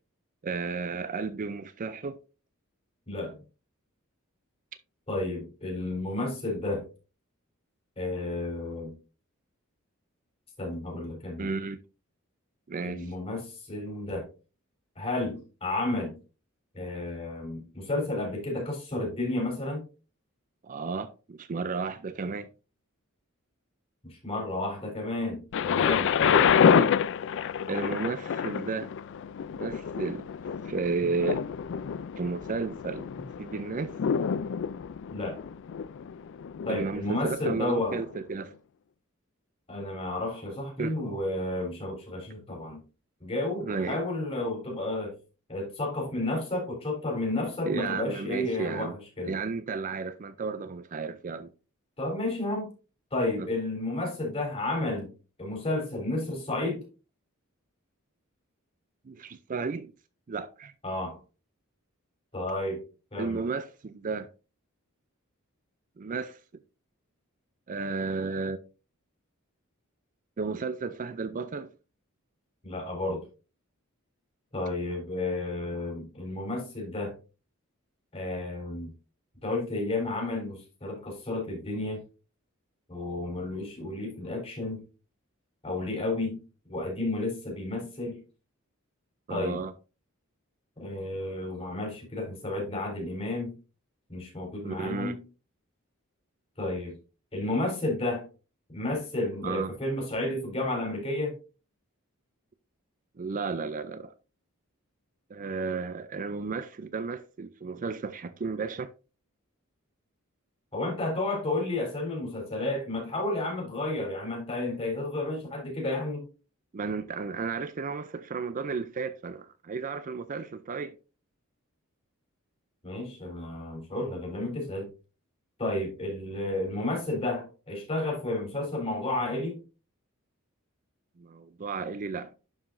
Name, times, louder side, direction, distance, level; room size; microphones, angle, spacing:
voice 1, 0.4-2.2 11.4-11.8 12.7-13.1 20.6-22.5 26.4-26.9 27.7-28.9 29.5-30.3 30.6-31.5 32.2-33.1 33.4-34.0 36.7-38.5 40.8-41.0 43.6-44.0 47.6-49.0 49.2-51.5 53.4-53.5 59.1-59.9 60.3-60.7 63.2-64.3 66.0-66.4 67.7-68.6 70.4-71.7 89.3-89.7 94.6-95.2 99.4-99.7 103.2-104.1 105.3-108.9 116.7-121.0 131.2-132.3, right 4 dB, 40° right, 0.4 m, -33 dB
voice 2, 3.1-3.4 5.1-6.8 8.0-8.9 10.6-11.5 12.8-14.2 15.0-16.2 16.7-19.9 24.0-26.5 35.1-35.4 36.6-38.0 39.7-42.8 43.2-45.2 45.5-49.3 52.0-52.7 53.1-55.1 55.4-56.8 60.8-61.2 62.3-62.8 63.1-63.4 72.6-73.2 74.5-77.1 78.1-78.9 79.4-82.0 82.9-84.8 85.6-86.4 86.7-88.2 89.3-89.6 90.8-93.6 94.1-95.2 96.6-97.0 97.3-98.2 98.7-101.4 110.7-116.2 122.8-124.9 125.6-129.6, left 2 dB, 30° left, 3.7 m, -32 dB
Thunder, 25.5-37.4 38.1-38.2, left 7 dB, 60° left, 0.4 m, -28 dB
11.0 x 4.9 x 2.6 m
head